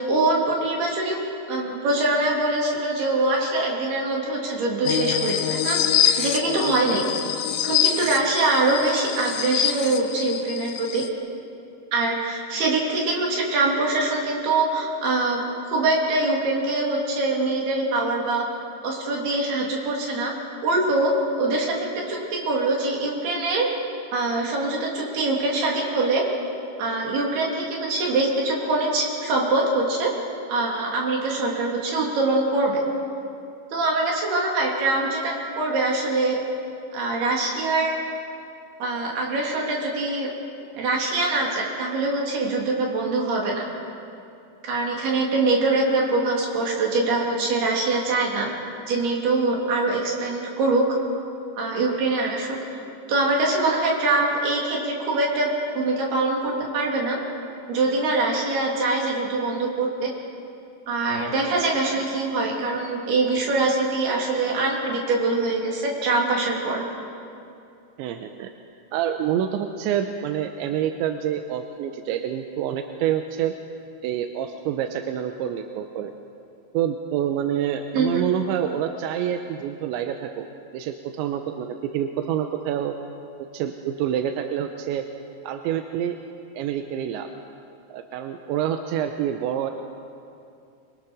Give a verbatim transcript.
ও ও নির্বাচনী আ প্রচারণায় বলেছিল যে ও আসলে একদিনের মধ্যে হচ্ছে যুদ্ধ শেষ করে দিবে। হুম? যেটা কিন্তু হয় নাই। এখন কিন্তু রাশিয়া আরো বেশি আগ্রাসী হয়ে উঠছে ইউক্রেনের প্রতি। আর সেদিক থেকে হচ্ছে ট্রাম্প প্রশাসন কিন্তু আ খুব একটা ইউক্রেনকে হচ্ছে মিলিটারি পাওয়ার বা অস্ত্র দিয়ে সাহায্য করছে না। উল্টো ওদের সাথে একটা চুক্তি করল যে ইউক্রেনের আ সমঝোতা চুক্তি ইউক্রেন স্বাধীন হলে আ ইউক্রেন থেকে হচ্ছে বেশ কিছু খনিজ সম্পদ হচ্ছে আ আমেরিকা সরকার হচ্ছে উত্তোলন করবে। তো আমার কাছে মনে হয় ট্রাম্প যেটা করবে আসলে আ রাশিয়ার আ আগ্রাসনটা যদি রাশিয়া না চায় তাহলে হচ্ছে এই যুদ্ধটা বন্ধ হবে না। কারণ এখানে একটা নেটোর একটা প্রভাব স্পষ্ট যেটা হচ্ছে রাশিয়া চায় না যে নেটো আরো এক্সপ্যান্ড করুক আ ইউক্রেনে আসুক। তো আমার কাছে মনে হয় ট্রাম্প এই ক্ষেত্রে খুব একটা ভূমিকা পালন করতে পারবে না। যদি না রাশিয়া চায় যে যুদ্ধ বন্ধ করতে। আর দেখা যাক আসলে কি হয় কারণ এই বিশ্ব রাজনীতি আসলে আনপ্রেডিক্টেবল হয়ে গেছে ট্রাম্প আসার পর। হ্যাঁ, হ্যাঁ, হ্যাঁ। আর মূলত হচ্ছে মানে আমেরিকার যে অর্থনীতিটা এটা কিন্তু অনেকটাই হচ্ছে এই অস্ত্র বেচা কেনার উপর নির্ভর করে। তো তো মানে হুম আমার হুম মনে হয় ওরা চাই আর কি যুদ্ধ লাগা থাকুক দেশের কোথাও না কোথাও, মানে পৃথিবীর কোথাও না কোথাও হচ্ছে যুদ্ধ লেগে থাকলে হচ্ছে আলটিমেটলি আমেরিকারই লাভ। আহ, কারণ ওরা হচ্ছে আর কি বড়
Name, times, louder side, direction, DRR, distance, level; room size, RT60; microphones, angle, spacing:
voice 1, 0.1-1.2 1.5-7.0 7.6-11.0 11.9-18.5 18.8-20.3 20.6-21.1 21.4-23.7 24.1-26.2 26.8-30.1 30.5-32.8 33.7-36.4 36.9-37.9 38.8-40.3 40.8-43.6 44.6-48.5 48.9-50.8 51.6-52.8 53.1-55.5 55.8-57.2 57.7-60.1 60.9-66.9 77.9-78.3, right 2 dB, 60° right, -2 dB, 5.1 m, -23 dB
sound 1, 4.9-11.1, left 9 dB, 85° left, 3.3 m, -25 dB
voice 2, 68.0-68.5 68.9-73.5 74.0-76.1 76.7-80.5 80.7-82.9 83.5-85.1 85.4-86.2 86.6-87.3 87.9-89.7, right 9 dB, 85° right, 6 dB, 3.1 m, -27 dB
26.0 x 22.5 x 6.4 m, 2.6 s
omnidirectional pair, 5.3 m